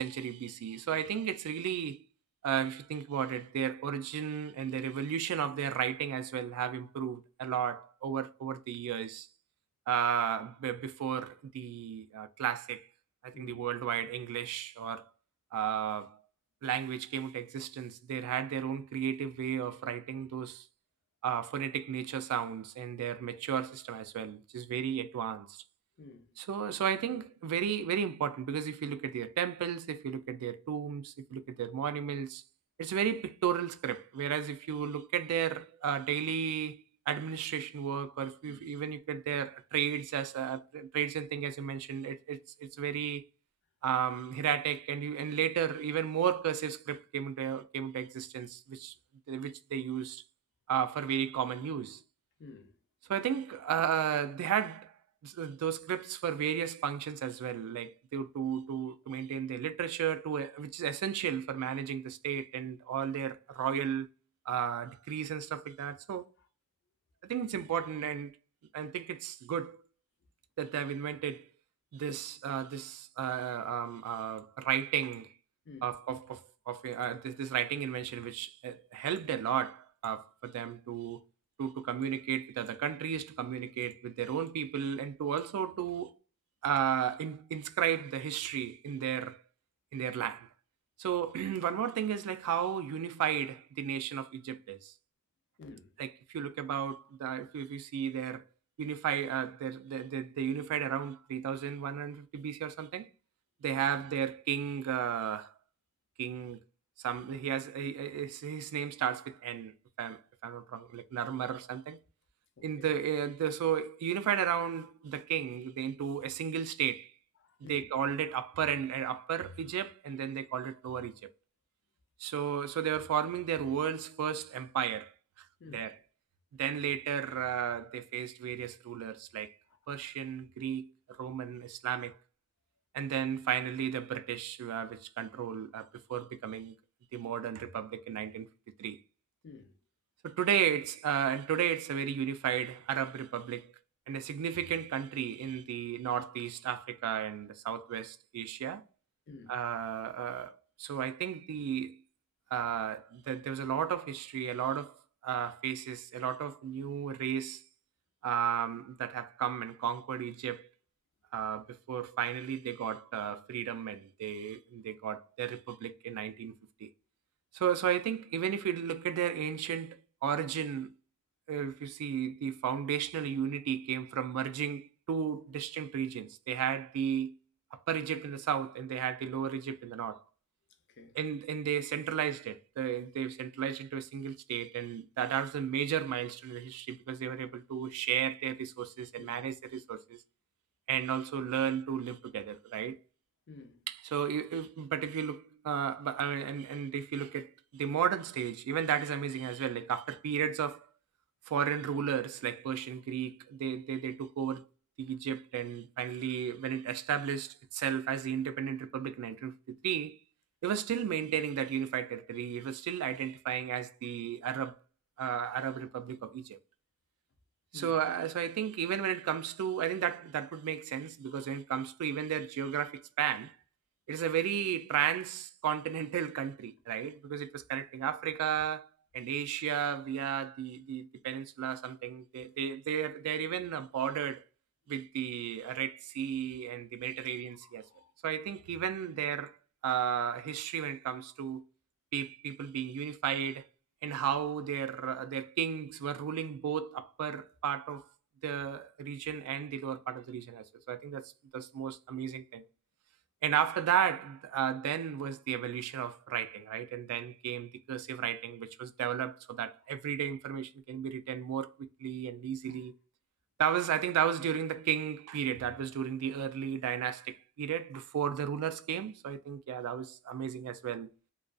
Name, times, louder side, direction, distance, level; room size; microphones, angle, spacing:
voice 1, 0.0-2.1 2.4-9.3 9.9-12.9 13.2-15.1 15.5-16.2 16.6-20.6 21.2-25.6 26.4-32.4 32.8-43.2 43.8-48.9 49.3-50.2 50.7-52.0 53.1-54.9 55.2-64.1 64.5-66.3 67.2-68.3 68.7-69.8 70.6-71.5 71.9-75.3 75.8-81.2 81.6-86.1 86.6-89.4 89.9-90.5 91.0-94.9 96.0-98.4 98.8-103.1 103.6-105.5 106.2-106.6 107.0-112.0 112.6-117.1 117.7-121.3 122.2-125.1 125.7-125.9 126.6-129.5 129.9-132.2 132.9-136.7 137.1-138.5 138.8-139.0 140.2-143.7 144.1-148.8 149.5-150.5 150.8-152.0 152.5-155.0 155.2-157.6 158.2-160.7 161.3-166.6 166.8-166.9 167.5-170.9 171.5-177.3 177.9-180.2 181.2-190.2 190.9-193.0 193.9-200.9 201.5-204.7 205.0-210.2 210.6-214.8 215.2-216.6 217.7-223.6 224.1-228.9 229.1-234.4 234.9-237.8 238.2-239.6 239.8-241.6 242.1-243.6 244.0-248.1 248.4-252.7 253.4-262.9 263.6-271.1, right 9 dB, 90° right, 0.3 m, -34 dB
voice 2, 13.3-13.7 26.0-26.4 38.4-38.6 52.4-52.8 67.5-67.7 75.7-75.9 95.6-95.9 103.7-104.0 112.6-112.9 117.4-117.9 125.6-126.0 129.7-130.0 139.4-139.8 149.3-149.6 176.1-176.2 180.9-181.2 189.2-189.4 193.5-193.9 217.7-218.0 221.4-221.6 237.6-238.1 262.7-262.9, left 3 dB, 55° left, 0.5 m, -52 dB
2.4 x 2.3 x 2.2 m
head